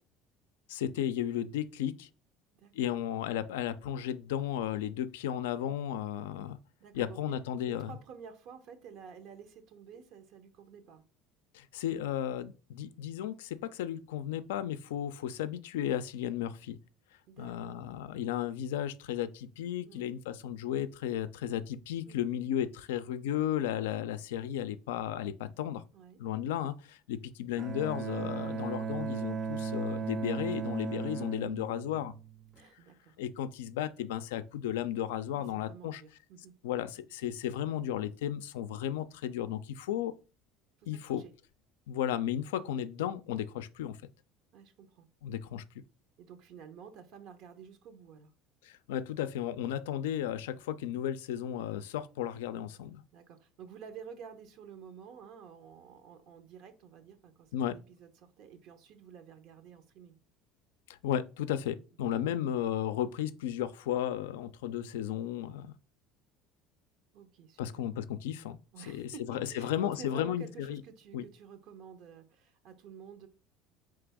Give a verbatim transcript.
C'était il y a eu le déclic et D'accord. on elle a elle a plongé dedans, heu, les deux pieds en avant, heu et D'accord, après donc on attendait, les heu trois premières fois, en fait, elle a elle a laissé tomber, ça ça lui convenait pas? C'est, heu, di disons que c'est pas que ça lui convenait pas, mais faut faut s'habituer à Cillian Murphy. Heu, D'accord. il a un visage très atypique, il a Mmh. une façon de jouer très très atypique, le Mmh. milieu est très rugueux, la la la série elle est pas elle est pas tendre, Ouais. loin de là, hein. Les Peaky Blinders, heu, dans leur gang, ils ont tous, heu, des bérets et dans les bérets, ils ont des lames de rasoir D'accord. et quand ils se battent et ben, c'est à coups de lames de rasoir dans C'est la vraiment tronche. dur. Mmh C mh. voilà, c'est c'est c'est vraiment dur. Les thèmes sont vraiment très durs, donc il faut Faut il faut. s'accrocher. Voilà, mais une fois qu'on est dedans, on décroche plus, en fait. Ouais, je comprends. On décranche plus. Et donc finalement, ta femme l'a regardé jusqu'au bout, alors? Ouais, tout à fait, on on attendait à chaque fois qu'une nouvelle saison, heu, sorte pour la regarder ensemble. D'accord, donc vous l'avez regardé sur le moment, hein, en en en direct, on va dire, enfin, quand c les Mouais. épisodes sortaient et puis ensuite vous l'avez regardé en streaming? Ouais, tout à fait. On l'a même, heu, reprise plusieurs fois, heu, entre deux saisons, heu OK, parce super. qu'on parce qu'on kiffe, hein. Ouais. C'est c'est vrai c'est Donc vraiment c'est c'est vraiment vraiment une quelque chose série que tu que oui. tu recommandes, heu, à tout le monde?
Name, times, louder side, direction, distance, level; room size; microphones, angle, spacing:
voice 1, 0.7-2.1 2.7-6.6 6.9-7.9 11.5-16.8 17.4-25.8 26.2-32.1 33.2-36.0 36.6-40.1 40.9-41.2 41.9-44.0 45.2-45.6 48.6-53.0 57.5-57.8 61.0-65.7 67.6-68.6 68.9-70.8 71.1-71.3, left 10 dB, 90° left, 0.3 m, -34 dB
voice 2, 2.5-3.0 6.8-7.4 7.6-11.0 17.3-17.8 19.8-20.1 22.1-22.4 25.9-26.2 32.6-33.1 35.3-36.5 40.8-40.9 41.2-41.3 44.5-45.1 46.2-48.3 53.1-60.2 62.0-62.1 67.1-67.9 68.7-73.3, right 7 dB, 70° right, 0.7 m, -51 dB
Bowed string instrument, 27.6-32.6, right 5 dB, 30° right, 0.4 m, -36 dB
3.9 x 3.2 x 3.4 m
supercardioid pair, 90°, 0 cm